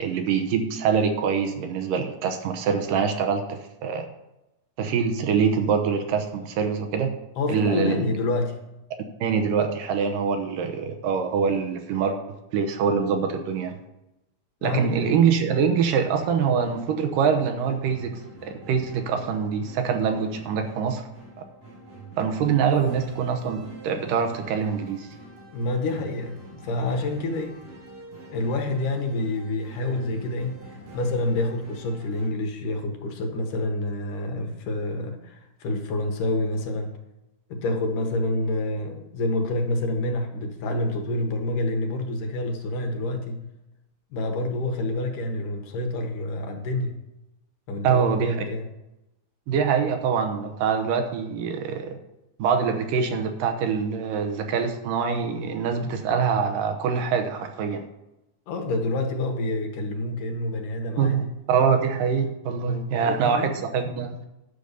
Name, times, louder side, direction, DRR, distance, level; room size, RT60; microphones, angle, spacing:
voice 1, 0.0-4.1 4.8-7.1 7.5-8.1 9.2-12.2 12.5-13.7 14.6-21.0 22.2-25.1 47.8-48.4 49.5-52.0 52.4-57.8 61.0-64.2, right 6 dB, 80° right, 5 dB, 2.6 m, -24 dB
voice 2, 7.4-8.6 14.6-15.1 25.5-27.6 28.3-37.0 37.5-43.5 44.1-47.0 47.7-48.7 58.5-61.3 62.7-63.5, left 2 dB, 75° left, 3 dB, 2.7 m, -28 dB
sound 1, 15.8-32.3, right 2 dB, 60° right, 3.9 m, -46 dB
10.0 x 5.4 x 6.8 m, 0.94 s
omnidirectional pair, 3.9 m